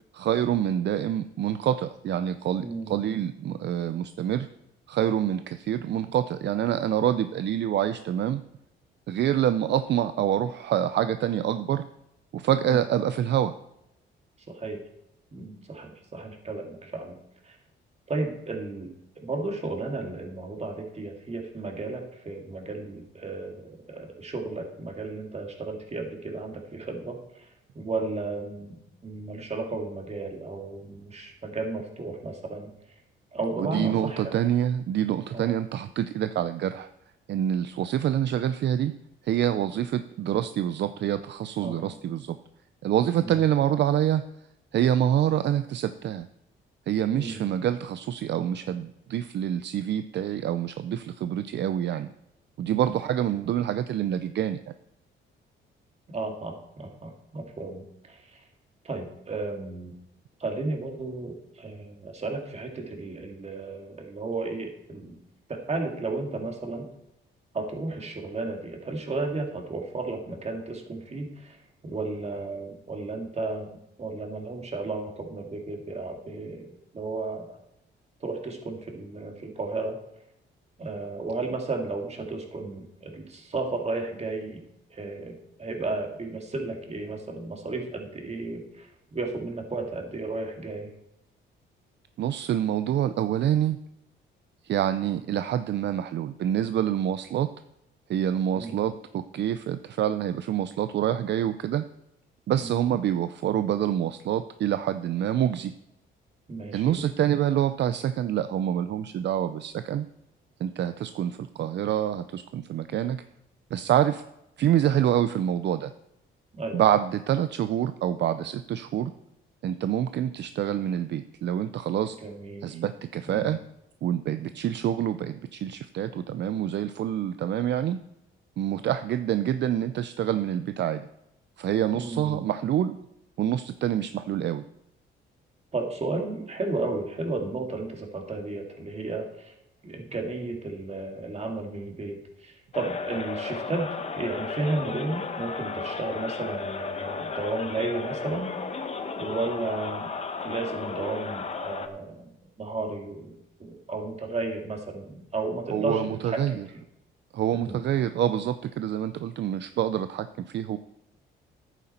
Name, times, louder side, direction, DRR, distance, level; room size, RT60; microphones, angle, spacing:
voice 1, 0.1-4.5 4.9-8.4 9.1-11.9 12.3-13.5 33.6-36.9 37.3-38.9 39.2-42.4 42.8-44.2 44.7-46.3 46.9-52.1 52.6-54.6 92.2-93.8 94.6-97.5 98.1-101.8 102.5-105.7 106.7-110.1 110.6-113.2 113.7-114.2 114.6-115.9 116.7-119.1 119.6-122.2 122.6-123.6 124.0-128.0 128.6-131.1 131.6-133.0 133.4-134.6 155.7-156.7 157.3-160.8, right 10 dB, 60° right, 11 dB, 0.5 m, -26 dB
voice 2, 2.6-3.0 14.5-14.8 15.3-17.2 17.4-17.6 18.1-27.5 27.7-28.7 29.0-32.7 33.3-34.3 35.3-35.6 41.6-41.9 43.2-43.4 47.1-47.4 56.1-58.4 58.8-59.9 60.4-65.2 65.5-66.9 67.5-71.6 71.8-73.7 74.0-77.6 78.2-80.0 80.8-84.6 84.9-90.9 98.5-98.8 102.6-103.0 106.5-107.0 116.5-116.8 122.2-122.7 123.3-123.6 131.9-132.4 135.7-139.5 139.8-148.5 149.2-150.1 150.4-152.3 152.6-156.6 157.5-157.8, right 3 dB, 35° right, 2 dB, 2.4 m, -33 dB
sound 1, 142.7-151.9, left 4 dB, 35° left, 1.0 m, -34 dB
10.5 x 9.2 x 4.4 m, 0.84 s
cardioid pair, 90°, 20 cm